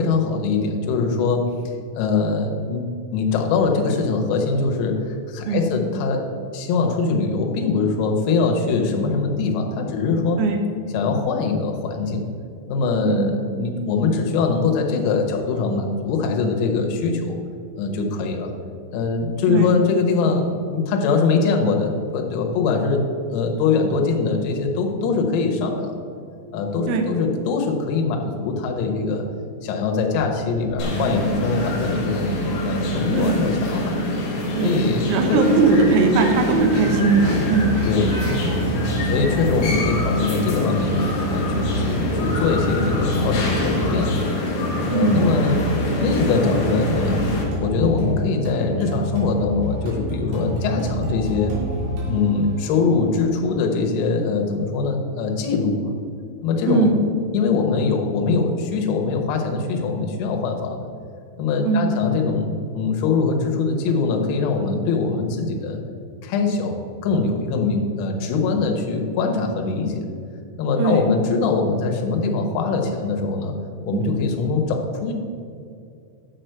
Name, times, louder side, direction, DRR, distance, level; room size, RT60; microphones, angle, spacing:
voice 1, 0.0-1.6 1.9-2.8 3.1-6.3 6.5-10.4 10.9-12.3 12.7-17.4 17.8-18.5 18.9-25.9 26.5-29.3 29.6-32.3 32.6-34.0 34.6-35.4 37.9-41.0 41.3-44.2 44.9-45.7 46.0-47.2 47.6-51.6 52.1-55.9 56.4-56.9 57.3-60.9 61.4-65.8 66.2-70.1 70.6-73.6 73.9-75.1, left 4 dB, 90° left, 2 dB, 3.7 m, -22 dB
sound 1, 30.2-43.3, right 5 dB, 50° left, 2.4 m, -38 dB
sound 2, 30.8-47.4, left 1 dB, 65° left, 2.5 m, -25 dB
voice 2, 35.1-37.8 44.9-45.2 56.7-57.0 61.6-62.0 70.8-71.1 73.9-74.3, right 4 dB, 75° right, 4 dB, 3.1 m, -20 dB
sound 3, 36.5-54.5, equal, 50° right, 3.1 m, -28 dB
9.7 x 6.6 x 4.5 m, 2.4 s
omnidirectional pair, 6.0 m